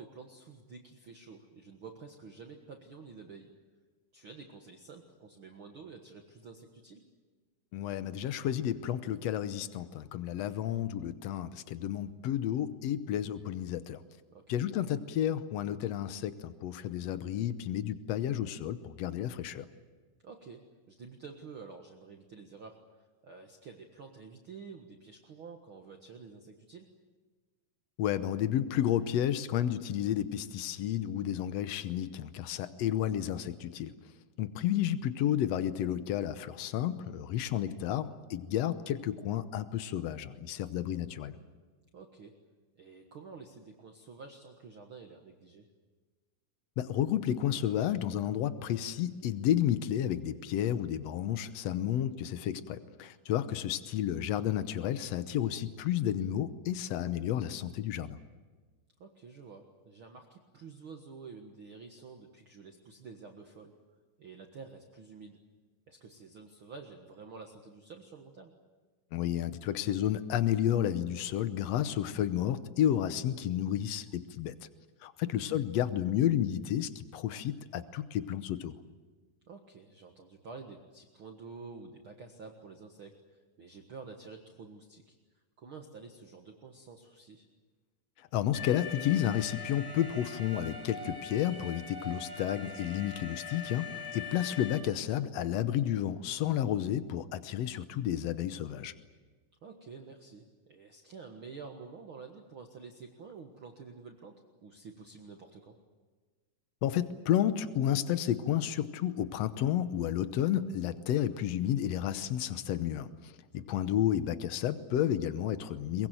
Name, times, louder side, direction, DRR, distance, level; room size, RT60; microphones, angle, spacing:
voice 1, 0.0-3.5 4.1-7.0 14.3-14.6 20.2-20.6 20.9-26.9 33.2-33.3 41.9-42.3 42.8-45.7 59.0-63.7 64.2-65.4 65.9-68.5 75.2-75.5 79.5-87.5 93.9-94.3 99.6-104.3 104.6-105.8 111.1-111.4 113.7-113.8, right 4 dB, 50° right, 3 dB, 1.8 m, -49 dB
voice 2, 7.7-14.0 14.5-19.7 28.0-33.9 34.4-41.3 46.8-58.2 69.1-74.6 75.0-78.7 88.3-93.9 94.1-98.9 106.8-116.1, left 11 dB, 75° left, 12 dB, 1.5 m, -31 dB
Alarm, 88.5-94.8, left 5 dB, 5° left, 4.3 m, -42 dB
22.5 x 22.0 x 9.2 m, 1.4 s
omnidirectional pair, 4.1 m